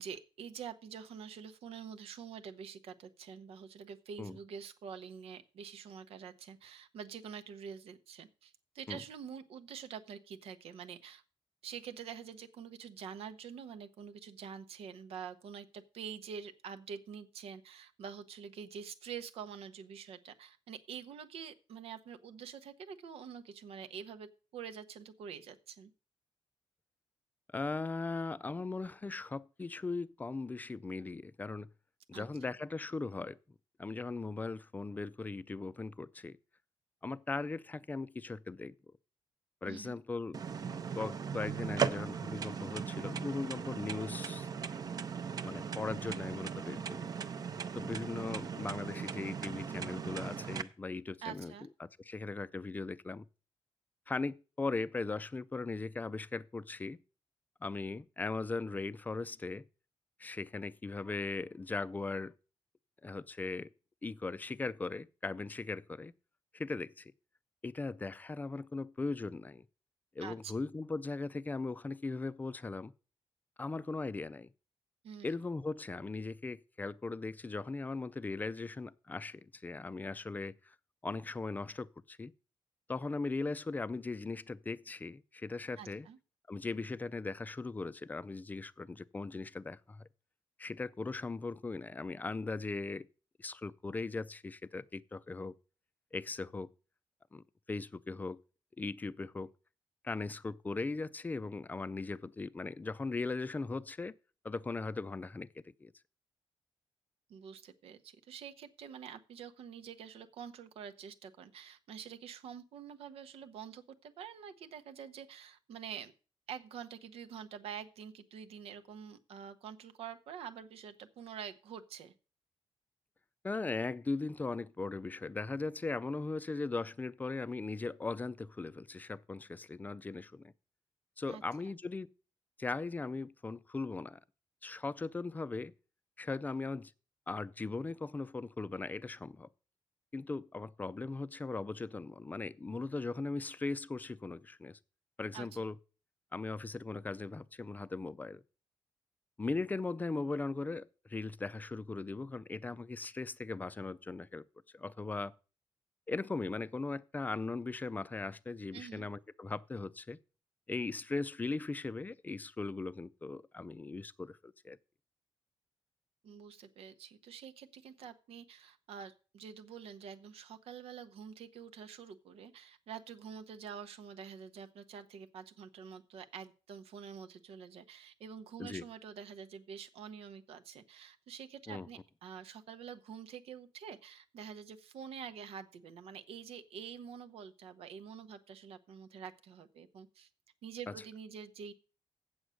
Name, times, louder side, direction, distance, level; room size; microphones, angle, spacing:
voice 1, 0.0-11.2 11.6-25.9 32.1-32.2 39.6-40.0 51.2-51.7 70.2-70.5 75.0-75.3 85.8-86.2 107.3-116.1 116.5-122.1 131.3-131.7 145.3-145.6 158.7-159.0 166.2-190.3 190.6-191.7, right 7 dB, 90° right, 0.8 m, -47 dB
voice 2, 27.5-31.7 32.1-33.4 33.8-36.4 37.0-38.7 39.6-40.4 40.7-44.5 45.4-47.1 47.8-51.5 51.8-53.2 54.1-57.0 57.6-59.6 60.2-62.3 63.0-63.7 64.0-66.1 66.5-67.1 67.6-69.6 70.2-72.9 73.6-74.5 75.2-80.7 81.0-82.3 82.9-86.1 86.5-90.0 90.6-93.1 93.4-95.5 96.1-96.7 97.3-98.4 98.8-99.5 100.0-104.1 104.4-105.9 123.4-130.5 131.2-132.1 132.6-134.2 134.6-135.7 136.2-136.9 137.3-139.5 140.1-144.8 145.2-145.8 146.3-148.4 149.4-154.4 154.7-155.3 156.1-160.2 160.7-164.8 178.6-178.8 181.7-181.9 190.9-191.0, left 3 dB, 15° left, 0.4 m, -39 dB
sound 1, 40.3-50.6, right 6 dB, 40° right, 0.6 m, -38 dB
7.9 x 7.9 x 6.3 m
wide cardioid pair, 135°, 10 cm